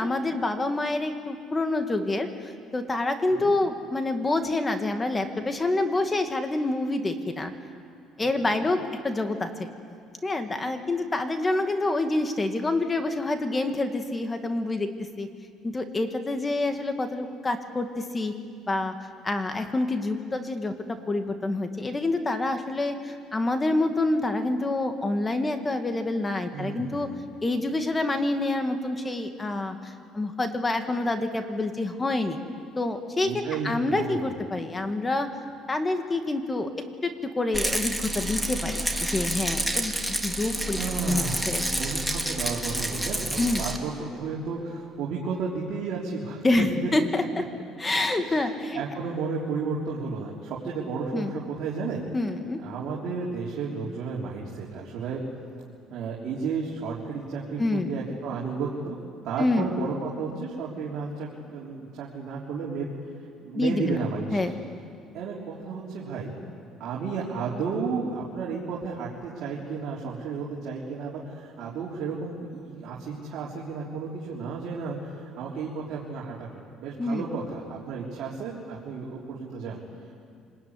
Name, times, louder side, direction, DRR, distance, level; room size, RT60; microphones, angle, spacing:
voice 1, 0.0-7.5 8.2-9.7 10.2-14.9 15.2-15.3 15.6-18.3 18.7-18.9 19.2-27.1 27.4-32.4 32.8-35.3 35.7-36.7 37.0-40.8 41.1-41.6 43.4-43.6 46.4-47.4 47.8-48.8 51.1-51.3 52.1-52.6 57.6-57.9 59.4-59.7 63.5-64.0 64.3-64.6 77.0-77.2, left 2 dB, 20° left, 7 dB, 2.1 m, -27 dB
voice 2, 26.5-27.2 33.2-34.3 40.7-46.4 46.8-46.9 48.2-48.4 48.7-52.0 52.6-55.2 55.9-59.0 59.2-62.9 63.4-64.5 65.1-66.4 66.8-76.5 76.8-79.8, right 5 dB, 65° right, -4 dB, 3.9 m, -33 dB
Rattle, 37.5-43.8, right 1 dB, 5° right, 2.4 m, -29 dB
26.0 x 20.0 x 9.9 m, 2.3 s
cardioid pair, 100°, 0 cm